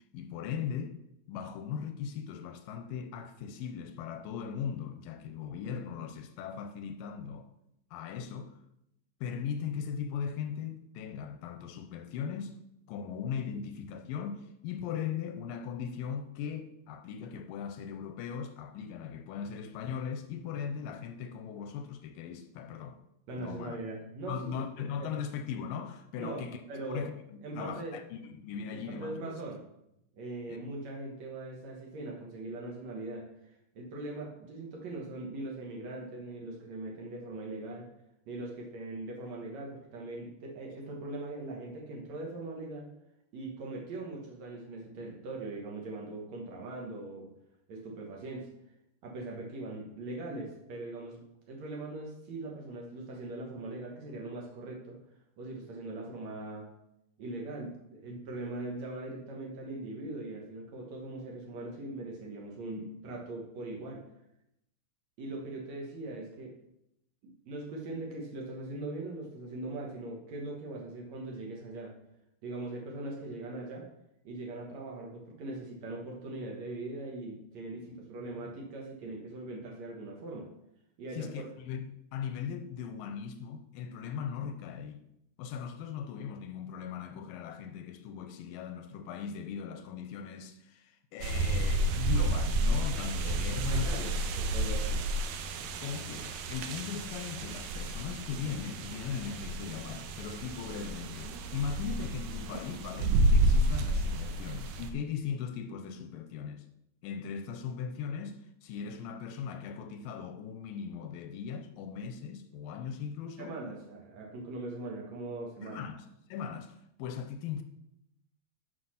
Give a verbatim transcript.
Y por ende, bajo unos requisitos bastante accesibles para todo el mundo, ya que el gobierno los está facilitando a eso, permiten que este tipo de gente tenga tanto subvenciones como una identificación y por ende una condición que aplica que puedan ser europeos, aplican a que puedan ser españoles y por ende la gente como vosotros que queréis, perdón, no, no, no, no, no, no tan despectivo, ¿no? Pero no, que, que pero por ejemplo, trabajar aquí, vivir allí. Eh, mucha gente va a esa disciplina a conseguir la nacionalidad. El problema, yo siento que no son ni los inmigrantes, ni los que se meten de forma ilegal, ni los que estén de forma legal, porque también está el problema de la gente que entró de forma legal y cometió muchos daños en ese territorio, digamos, llevando contrabando, estupefacientes, a pesar de que iban legales. Pero digamos, el problema no es si la persona lo está haciendo de la forma legal, que sería lo más correcto, o si lo está haciendo de la forma ilegal. El problema ya va directamente al individuo y al fin y al cabo todos somos seres humanos y mereceríamos un trato por igual. Y lo que yo te decía es que no es cuestión de que si lo estás haciendo bien o lo estás haciendo mal, sino qué es lo que vas a hacer cuando llegues allá. Digamos, hay personas que llegan allá y llegan a trabajar pues, porque necesitan oportunidades de vida y tienen distintas problemáticas y tienen que solventarse de alguna forma. Y allá, sí, es que pues, a nivel, a nivel de, de humanismo, el problema no recae ahí. O sea, nosotros no tuvimos ningún problema en acoger a la gente que estuvo exiliada en nuestro país debido a las condiciones eh, globales, ¿no? Tanto de guerra como de... El punto está en que las personas que vienen, vienen en efecto llamar, pero tipo brevemente. Imagínate que en tu país, ¿vale?, existan las subvenciones y que hay distintos tipos de subvenciones. Entre estas subvenciones, si eres una persona que ha cotizado un mínimo de días o meses o años incluso... Semanas, no me semana, como semanas. Semanas, semanas. Pues a ti te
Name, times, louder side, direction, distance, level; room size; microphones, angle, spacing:
voice 1, 0.1-1.0 1.3-7.5 7.9-8.5 9.2-12.5 12.9-23.0 23.4-23.8 24.3-26.6 26.9-29.4 30.5-30.6 81.1-85.0 85.4-94.1 95.6-106.7 107.0-113.5 115.6-117.6, left 7 dB, 85° left, 2.3 m, -39 dB
voice 2, 23.3-25.1 26.2-27.1 27.4-28.0 28.7-29.6 30.1-37.9 38.3-42.9 43.3-47.3 47.7-48.5 49.0-51.2 51.5-55.0 55.4-56.7 57.2-64.0 65.2-66.5 67.5-72.0 72.4-73.9 74.2-80.5 81.0-81.5 93.7-95.0 113.4-115.8, right 2 dB, 60° right, 2.2 m, -41 dB
sound 1, 91.2-104.9, right 1 dB, 75° right, 2.0 m, -30 dB
8.0 x 5.7 x 5.7 m
omnidirectional pair, 4.1 m